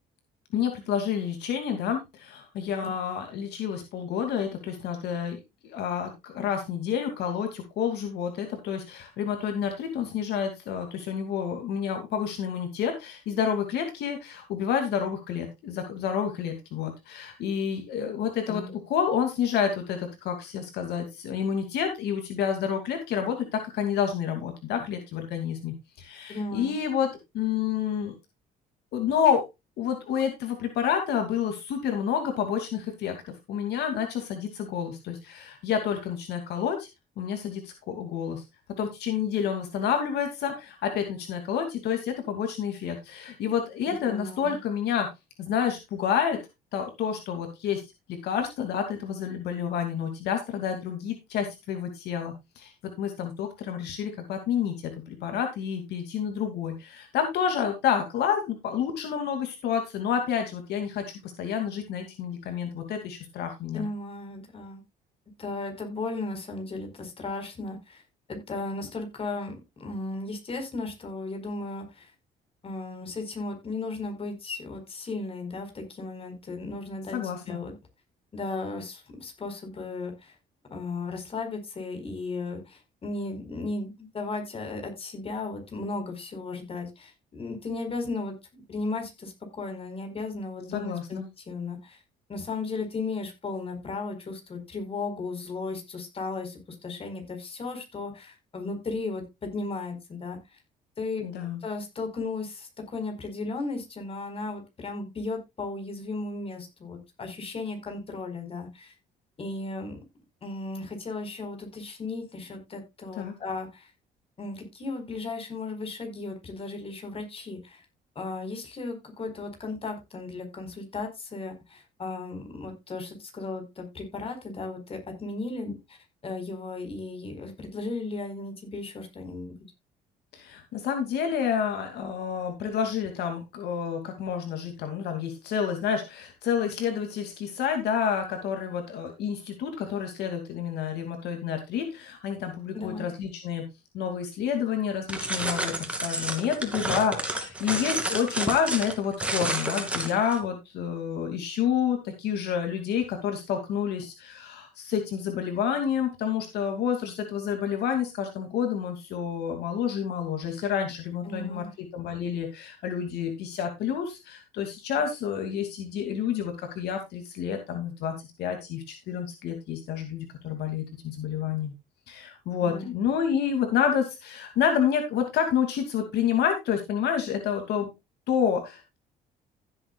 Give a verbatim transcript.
Мне предложили лечение, да. Я лечилась полгода. Это, то есть, надо, а, к раз в неделю колоть укол в живот. Это, то есть, ревматоидный артрит, он снижает, а, то есть у него у меня повышенный иммунитет, и здоровые клетки убивают здоровых клет зак здоровые клетки, вот. И, э, вот это вот укол, он снижает вот этот, как се сказать, иммунитет, и у тебя здоровые клетки работают так, как они должны работать, да, клетки в организме. Поняла. И вот, м, но вот у этого препарата было супер много побочных эффектов. У меня начал садиться голос. То есть я только начинаю колоть, у меня садится ко голос. Потом в течение недели он восстанавливается, опять начинаю колоть, и то есть это побочный эффект. И вот это Поняла. настолько меня, знаешь, пугает, то то, что вот есть лекарство, да, от этого заболевания, но у тебя страдают другие части твоего тела. Вот мы с там с доктором решили как бы отменить этот препарат и перейти на другой. Там тоже, да, классно, по лучше намного ситуация, но опять же, вот я не хочу постоянно жить на этих медикаментах. Вот это еще страх меня. Понимаю, да. Да, это больно, на самом деле, это страшно. Это настолько, м, естественно, что, я думаю, м, с этим вот не нужно быть вот сильной, да, в такие моменты. Нужно дать себе Согласна. вот, да, с способы, а, расслабиться и не не давать, а, от себя вот много всего ждать. М, ты не обязана вот принимать это спокойно, не обязана вот думать Согласна. позитивно. На самом деле ты имеешь полное право чувствовать тревогу, злость, усталость, опустошение. Это всё, что внутри вот поднимается, да. Ты Да. т столкнулась с такой неопределенностью, но она вот прям бьет по уязвимому месту, вот ощущение контроля, да. И, м, хотела еще вот уточнить насчет этого вот, Так. а, м, какие вот ближайшие, может быть, шаги вот предложили еще врачи? А, есть ли какой-то вот контакт там для консультации? Ам, вот то, что ты сказала, это препараты, да, вот, э, отменили, э, его, и предложили ли они тебе еще что-нибудь? На самом деле, а, предложили там, к как можно жить там. Ну, там есть целый, знаешь, целый исследовательский сайт, да, который вот, э, институт, который исследует именно ревматоидный артрит. Они там публикуют Да. различные новые исследования, различные новые, так скажем, методы, да. И есть очень важно- это вот форум, да, где я вот, э, ищу таких же людей, которые столкнулись с этим заболеванием, потому что возраст этого заболевания с каждым годом, он всё моложе и моложе. Если раньше ревматоидным Поняла. артритом болели люди пятьдесят плюс, то сейчас, э, есть и де люди, вот как и я, в тридцать лет, там, в двадцать пять и в четырнадцать лет есть даже люди, которые болеют этим заболеванием. Вот. М. Ну и вот надо с надо мне вот как научиться вот принимать, то есть, понимаешь, это вот то то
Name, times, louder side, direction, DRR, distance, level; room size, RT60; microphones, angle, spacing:
voice 1, 0.5-27.1 27.3-28.1 28.9-29.5 29.8-36.9 37.2-38.4 38.8-45.1 45.4-46.4 46.7-47.8 48.1-52.7 53.0-63.9 77.1-77.6 90.7-91.3 101.2-101.6 113.2-113.3 130.3-143.7 143.9-171.7 172.1-177.9 178.3-179.0, left 8 dB, 75° left, 5 dB, 2.6 m, -29 dB
voice 2, 26.3-26.7 44.0-44.6 63.7-64.8 65.4-68.0 68.3-72.1 72.6-77.2 77.4-77.7 78.3-80.3 80.7-92.0 92.3-100.6 101.0-101.2 101.6-108.9 109.4-110.0 110.4-113.9 114.4-117.8 118.1-129.5 142.7-143.1 161.2-161.7 172.6-172.9, left 3 dB, 35° left, 4 dB, 4.7 m, -35 dB
sound 1, 145.1-150.4, right 1 dB, 5° right, 2.7 m, -30 dB
15.5 x 8.0 x 2.4 m, 0.23 s
cardioid pair, 110°, 17 cm